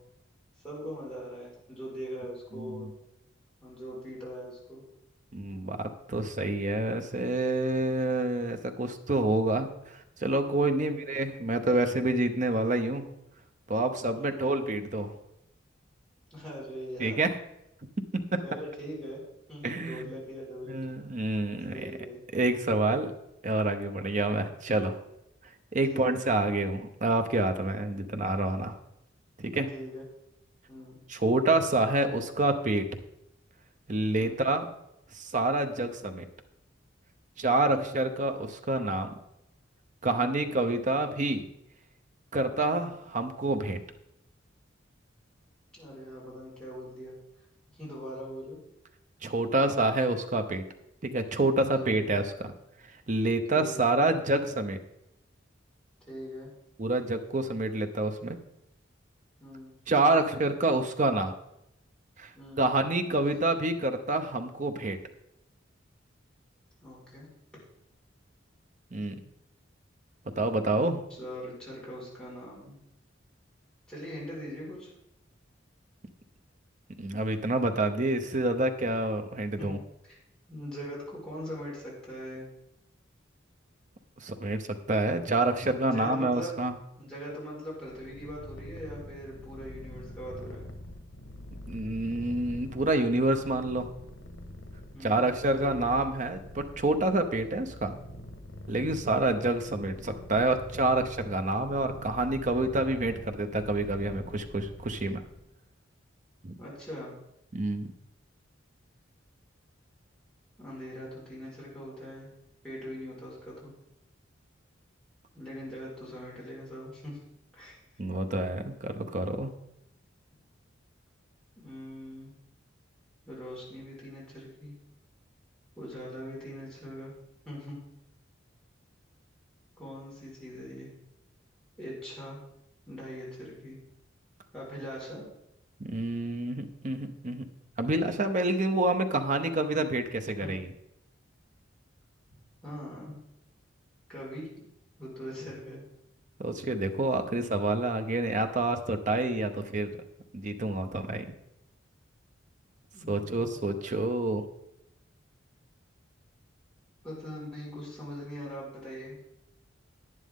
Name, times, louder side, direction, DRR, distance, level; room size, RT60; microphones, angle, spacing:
voice 1, 0.6-2.9 3.6-4.8 10.8-11.1 14.1-14.4 16.3-17.2 18.4-19.2 19.5-20.8 21.7-22.2 25.9-26.3 29.7-30.0 30.7-31.0 34.1-34.4 37.6-37.9 40.0-40.3 42.5-42.8 45.7-47.1 47.7-48.6 51.7-52.1 53.5-53.9 56.1-56.5 59.4-59.7 62.3-62.7 66.8-67.3 71.2-72.8 73.9-74.9 79.6-79.8 80.0-80.2 80.5-82.5 85.8-86.6 87.0-90.7 94.9-95.3 95.6-95.9 106.6-107.1 110.6-112.3 112.6-113.7 115.3-117.2 117.5-117.8 121.6-122.3 123.3-124.7 125.8-127.1 127.4-127.8 129.8-130.9 131.8-132.4 132.9-133.8 134.5-135.3 140.4-140.5 142.6-143.1 144.1-144.5 145.0-145.8 152.9-153.8 157.0-159.2, equal, 5° left, -7 dB, 4.9 m, -41 dB
voice 2, 2.5-2.9 5.3-13.1 13.7-15.1 17.0-17.3 18.1-18.4 19.6-20.0 20.7-21.9 22.3-23.1 23.4-25.0 25.7-28.7 29.4-29.7 31.1-32.9 33.9-34.7 35.1-36.2 37.4-39.1 40.0-41.4 42.3-43.8 49.2-50.6 51.0-52.5 53.1-54.8 56.8-58.4 59.9-61.4 62.2-62.3 62.6-65.0 68.9-69.2 70.4-71.0 77.0-79.8 84.2-86.7 91.7-93.9 95.0-98.0 98.7-105.2 106.4-106.5 107.5-107.9 118.0-119.5 135.8-137.4 137.8-140.7 146.4-149.9 150.3-151.3 153.0-154.4, right 2 dB, 40° right, 8 dB, 0.8 m, -28 dB
Purr, 87.8-105.5, left 1 dB, 80° left, 1.4 m, -45 dB
11.0 x 9.8 x 3.7 m, 0.84 s
head